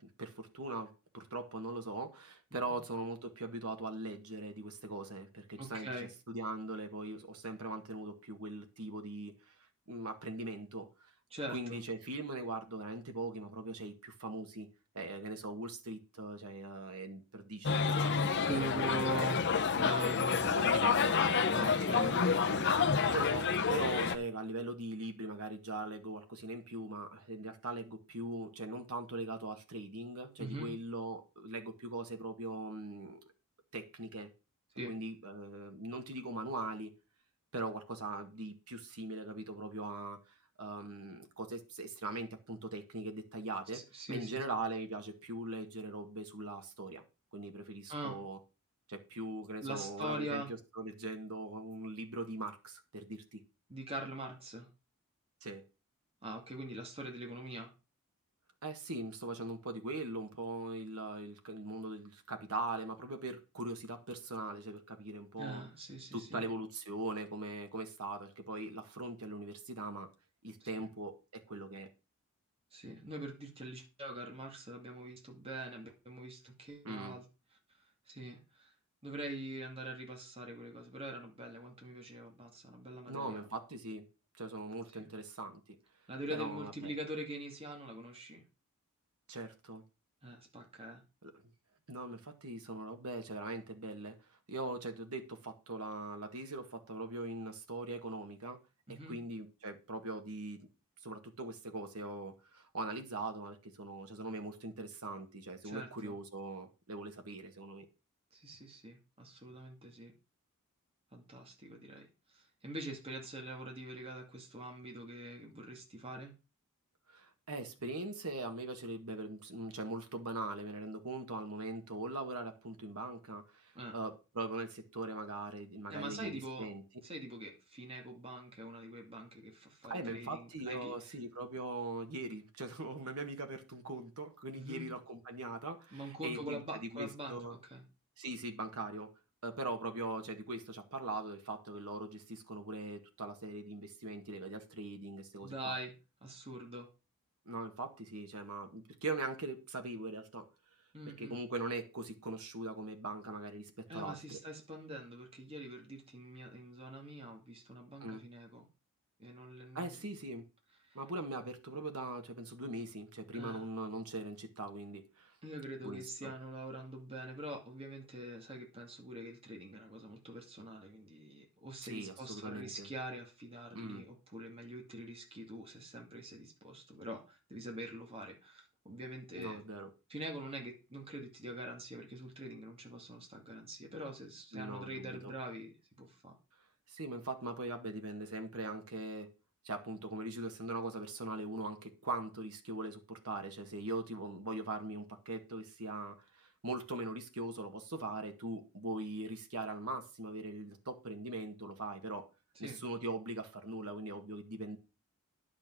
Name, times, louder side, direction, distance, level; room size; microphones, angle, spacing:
voice 1, 0.2-9.5 9.9-10.9 11.5-14.7 14.9-19.0 20.5-21.2 23.1-33.2 33.7-34.3 34.9-36.9 37.5-40.2 40.6-43.8 44.1-47.0 47.3-48.4 48.9-50.4 50.8-53.4 55.4-55.6 58.6-65.6 66.1-70.1 70.4-71.9 76.8-77.2 83.1-84.1 84.4-85.6 86.3-86.9 89.3-89.8 91.2-91.4 91.9-94.2 94.5-98.6 99.1-100.7 101.0-107.9 117.1-126.8 129.9-137.6 138.2-139.1 139.4-145.7 147.5-150.5 151.2-154.4 158.0-158.2 159.7-160.5 160.9-165.3 165.8-166.3 171.8-172.9 173.7-174.0 179.4-179.9 184.5-185.3 186.9-189.3 189.6-202.3 202.6-204.8, right 2 dB, 85° right, 1.9 m, -41 dB
voice 2, 5.6-6.1 11.3-11.8 18.5-19.4 19.7-21.0 21.5-23.2 30.4-30.7 34.7-34.9 43.7-44.4 47.9-48.2 49.6-50.5 53.7-54.7 56.2-57.7 65.4-66.5 70.6-70.7 72.7-77.2 78.1-78.7 79.0-83.5 84.9-85.1 86.1-88.4 90.2-91.0 98.9-99.2 105.6-106.2 108.3-110.1 111.1-116.3 123.7-123.9 125.9-126.7 127.0-130.9 134.6-134.9 135.9-137.4 137.6-137.8 145.4-145.9 146.2-146.9 150.9-151.4 153.9-158.7 159.2-160.1 160.9-161.0 163.3-163.6 165.4-179.6 180.1-186.4 202.6-202.8, right 1 dB, 25° right, 2.4 m, -44 dB
sound 1, 17.6-24.2, left 5 dB, 50° left, 0.7 m, -29 dB
10.5 x 6.2 x 6.1 m
head